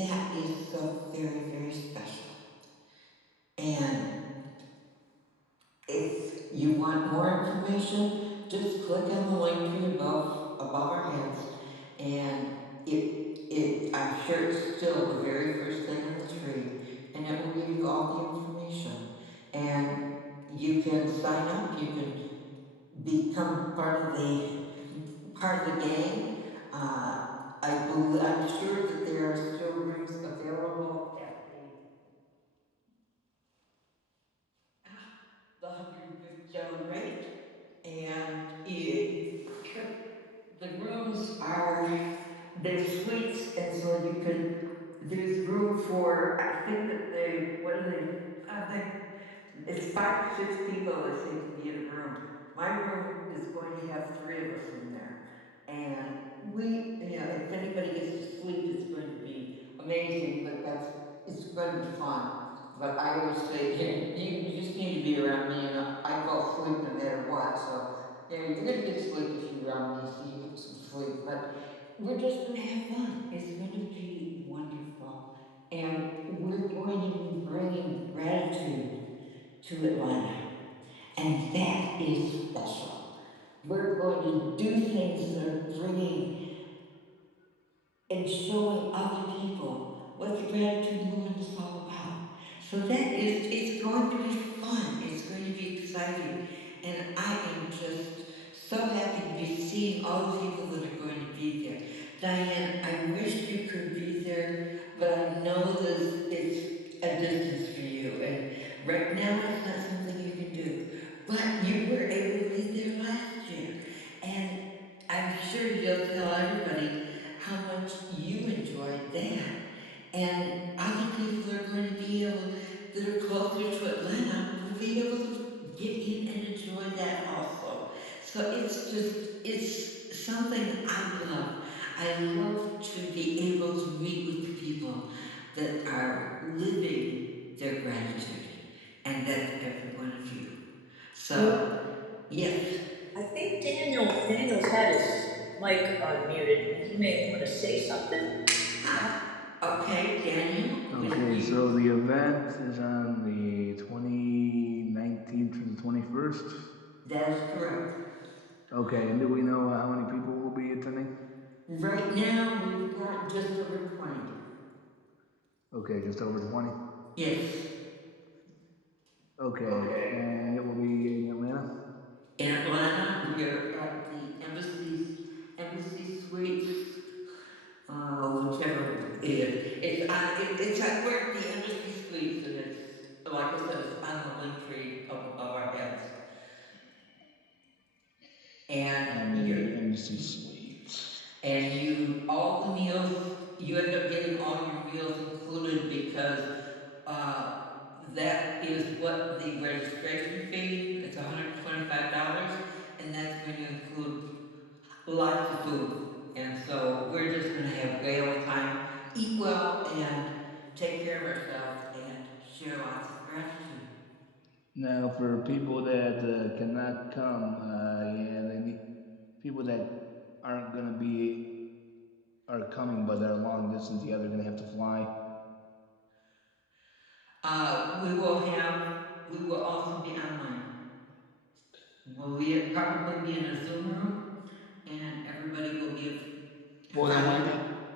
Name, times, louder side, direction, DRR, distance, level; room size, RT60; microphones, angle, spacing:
voice 1, 0.0-2.4 2.9-3.1 3.6-4.1 5.9-12.5 12.9-13.0 13.5-20.0 20.5-22.1 22.9-25.0 25.3-27.2 27.6-31.7 34.8-35.1 35.6-37.1 37.8-39.2 39.4-39.9 40.6-44.7 45.0-48.1 48.4-48.8 49.1-52.1 52.5-55.4 55.7-56.1 56.4-59.4 59.8-60.8 61.3-62.3 62.7-68.0 68.3-75.1 75.7-78.9 79.3-80.4 80.8-83.3 83.6-86.7 88.1-89.8 90.2-106.7 107.0-114.5 115.1-120.5 120.8-129.1 129.4-137.2 137.5-140.5 140.9-141.6 142.3-143.1 143.9-144.0 148.8-149.1 149.6-151.5 157.0-158.3 161.7-164.2 167.2-167.7 169.6-170.5 172.4-177.0 177.2-183.0 183.2-186.7 188.7-189.6 190.1-190.2 190.8-193.3 193.6-196.8 197.1-197.5 197.9-204.2 205.1-205.9 206.3-210.3 210.8-213.8 227.4-228.8 229.2-230.6 232.0-234.2 234.5-236.1 236.9-237.4, equal, 25° right, -5 dB, 1.6 m, -33 dB
voice 2, 143.1-149.1, equal, 5° right, -5 dB, 0.9 m, -29 dB
voice 3, 150.9-156.7 158.7-161.1 165.7-166.7 169.4-171.6 187.2-187.3 188.2-188.7 189.1-191.2 191.6-191.8 214.8-218.8 219.4-219.8 220.4-221.4 222.5-225.1 231.7-231.8 236.9-237.6, left 3 dB, 45° left, 7 dB, 0.4 m, -31 dB
10.5 x 4.8 x 3.5 m, 2.1 s
head